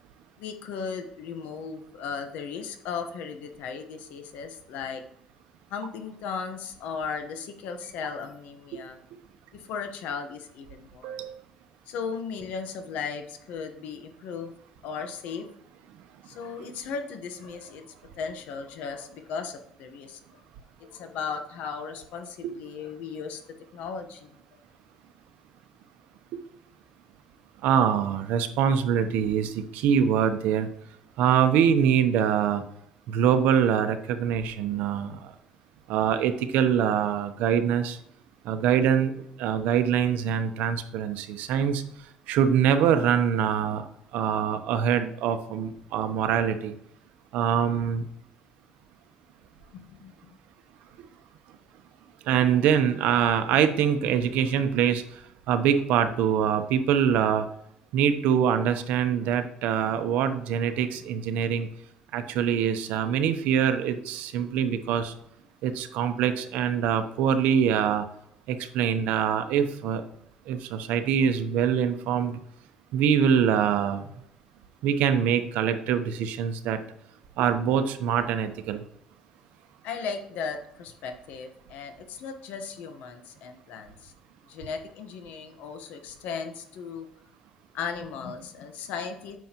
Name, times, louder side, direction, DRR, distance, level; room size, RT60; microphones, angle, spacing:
voice 1, 0.4-5.0 5.7-9.0 9.5-11.2 11.9-14.5 14.8-15.5 16.3-20.2 20.8-23.4 23.7-24.3 49.7-50.4 79.8-84.1 84.5-87.1 87.7-89.4, left 6 dB, 80° left, 7 dB, 1.1 m, -36 dB
voice 2, 11.0-11.4 22.4-22.5 27.6-30.7 31.2-32.6 33.1-35.2 35.9-38.0 38.4-39.1 39.4-41.8 42.3-43.8 44.1-46.7 47.3-48.1 52.3-55.0 55.5-57.5 57.9-61.7 62.1-65.1 65.6-68.0 68.5-70.0 70.5-72.4 72.9-74.1 74.8-76.8 77.4-78.8, right 8 dB, 90° right, 9 dB, 0.9 m, -24 dB
9.2 x 6.3 x 3.0 m, 0.76 s
cardioid pair, 160°, 3 cm